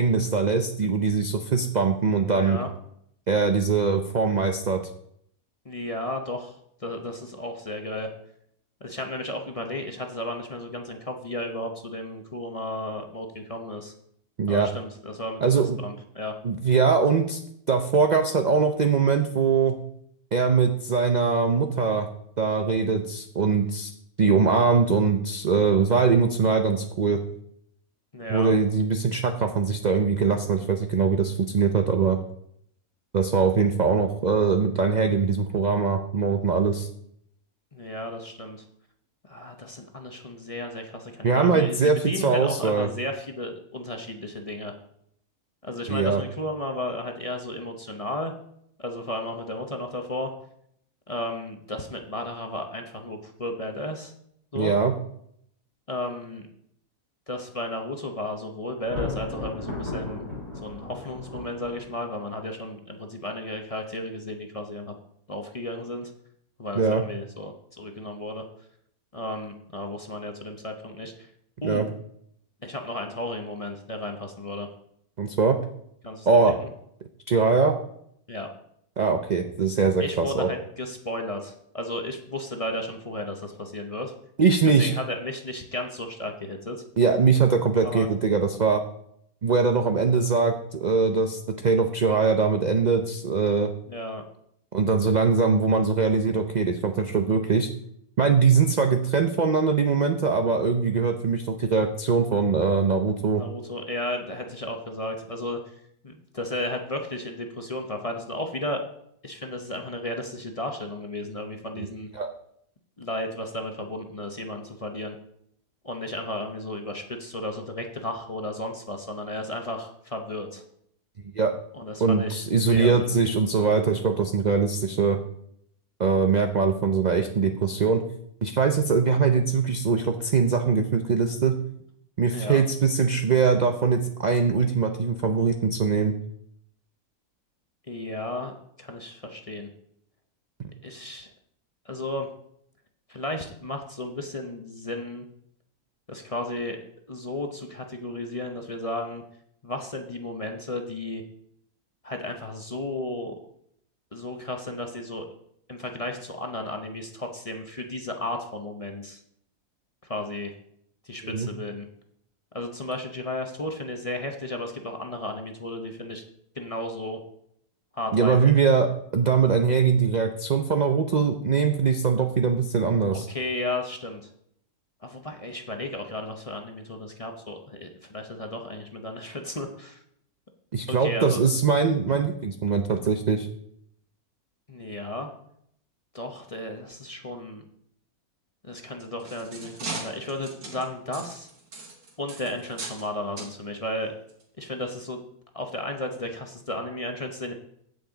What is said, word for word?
Gefängnis da lässt, die, wo die sich so fistbumpen und dann Ja, er diese Form meistert. ja, doch, da, das ist auch sehr geil. Also ich habe nämlich auch überlegt, ich hatte es aber nicht mehr so ganz im Kopf, wie er überhaupt zu dem Kurama-Mode gekommen ist. Aber Ja, stimmt, das war mit dem also Fistbump, ja. ja, und davor gab es halt auch noch den Moment, wo er mit seiner Mutter da redet und die umarmt und äh, war halt emotional ganz cool. Wo Ja, er die ein bisschen Chakra von sich da irgendwie gelassen hat. Ich weiß nicht genau, wie das funktioniert hat, aber das war auf jeden Fall auch noch äh, mit einhergehen mit diesem Kurama-Mode und alles. ja, das stimmt. Ah, das sind alles schon sehr, sehr krasse Wir haben Charaktere. halt Die, die sehr viel bedienen zur halt auch einfach Auswahl. sehr viele unterschiedliche Dinge. Also ich meine, das mit Ja, Kurama war halt eher so emotional, also vor allem auch mit der Mutter noch davor. Ähm, das mit Madara war einfach nur pure Badass. So. ja, Ähm, Das bei Naruto war sowohl Badass als auch irgendwie so ein bisschen so ein Hoffnungsmoment, sage ich mal, weil man hat ja schon im Prinzip einige Charaktere gesehen, die quasi einfach draufgegangen sind, weil es ja, irgendwie so zurückgenommen wurde. Ähm, aber wusste man ja zu dem Zeitpunkt nicht. Oh, ja. ich habe noch einen traurigen Moment, der reinpassen würde. Und zwar, Kannst du es entdecken? oh, Jiraiya? Ja. Ja, okay, das ist sehr, sehr Ich krass wurde auch. halt gespoilert. Also ich wusste leider schon vorher, dass das passieren wird. Ich Deswegen hat nicht. er mich nicht ganz so stark gehittet. Ja, mich hat er komplett Aber gehittet, Digga. Das war, wo er dann noch am Ende sagt, äh, dass The Tale of Jiraiya damit endet. Äh, ja, und dann so langsam, wo man so realisiert, okay, ich glaube, der stirbt wirklich. Ich meine, die sind zwar getrennt voneinander, die Momente, aber irgendwie gehört für mich doch die Reaktion von äh, Naruto. Naruto, ja, da hätte ich auch gesagt. Also, dass er halt wirklich in Depressionen verfallen ist. Und auch wieder, ich finde, es ist einfach eine realistische Darstellung gewesen, irgendwie von diesem Ja, Leid, was damit verbunden ist, jemanden zu verlieren. Und nicht einfach irgendwie so überspitzt oder so direkt Rache oder sonst was, sondern er ist einfach verwirrt. ja. Und das fand Und ich sehr isoliert gut. sich und so weiter. Ich glaube, das sind realistische äh, Merkmale von so einer echten Depression. Ich weiß jetzt, also wir haben halt jetzt wirklich so, ich glaube, zehn Sachen gefühlt gelistet. Mir fällt Ja. es ein bisschen schwer, davon jetzt einen ultimativen Favoriten zu nehmen. Ja, kann ich verstehen. Ich, also, vielleicht macht es so ein bisschen Sinn, das quasi so zu kategorisieren, dass wir sagen, was sind die Momente, die halt einfach so, so krass sind, dass die so im Vergleich zu anderen Animes trotzdem für diese Art von Moment quasi die Spitze Mhm. bilden. Also zum Beispiel Jiraiya's Tod finde ich sehr heftig, aber es gibt auch andere Anime-Tode, die finde ich genauso hart Ja, aber wenn reinhitten. wir damit einhergehen, die Reaktion von Naruto nehmen, finde ich es dann doch wieder ein bisschen anders. Okay, ja, das stimmt. Aber wobei, ey, ich überlege auch gerade, was für Anime-Methoden es gab. So, ey, vielleicht ist er doch eigentlich mit an der Spitze. Ich Okay, glaube, das also, ist mein, mein Lieblingsmoment tatsächlich. ja, doch, der, das ist schon, das könnte doch der Lieblingsmoment sein. Ich würde sagen, das und der Entrance von Madara sind für mich, weil ich finde, das ist so auf der einen Seite der krasseste Anime-Entrance, den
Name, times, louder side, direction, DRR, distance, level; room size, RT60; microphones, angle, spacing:
voice 1, 0.0-2.6 3.3-4.8 14.4-14.7 15.4-15.8 16.4-17.4 17.7-19.8 20.3-22.1 22.4-23.9 24.2-27.2 28.3-32.2 33.1-36.9 41.2-42.9 45.9-46.2 54.5-54.9 66.8-67.0 71.6-71.9 75.2-75.6 76.3-76.5 77.3-77.7 79.0-80.5 84.4-84.9 87.0-88.8 89.4-93.7 94.7-97.7 98.2-103.4 111.8-111.9 112.2-112.3 121.4-121.5 122.0-125.2 126.0-128.0 128.4-131.6 132.2-136.1 161.2-161.5 168.1-168.9 169.1-173.3 180.7-183.5, right 5 dB, 50° right, 5 dB, 0.5 m, -22 dB
voice 2, 2.3-2.7 5.6-8.1 8.8-13.9 14.5-16.4 28.1-28.5 37.7-38.7 39.3-44.7 45.6-48.3 48.8-50.3 51.1-54.1 54.5-54.7 55.9-56.5 57.3-60.2 60.6-64.9 65.3-66.1 66.6-68.5 69.1-71.3 71.6-71.8 72.6-74.7 76.0-76.6 78.3-78.5 80.0-84.1 84.6-86.8 87.8-88.1 93.9-94.2 103.3-105.7 106.0-108.8 109.2-112.1 113.0-115.2 115.8-120.6 121.7-123.2 132.3-132.6 137.9-139.7 140.8-141.3 141.8-142.3 143.1-145.3 146.1-146.8 147.1-149.2 149.6-151.2 152.0-153.3 154.1-155.3 155.7-159.2 160.1-160.5 161.0-161.9 162.5-166.2 166.5-167.2 167.9-168.7 173.1-174.3 175.0-180.0 180.9-181.5 184.7-185.3 186.1-187.6 188.6-191.5 192.2-194.1 194.6-195.2 195.5-197.5, left 1 dB, 30° left, 3 dB, 0.8 m, -34 dB
Thunder, 58.8-62.1, left 3 dB, 30° right, 3.2 m, -35 dB
sound 1, 188.8-193.1 193.4-193.5 194.3-194.4 194.9-195.0, right 3 dB, 80° right, 2.2 m, -39 dB
16.0 x 5.3 x 3.9 m, 0.71 s
omnidirectional pair, 1.6 m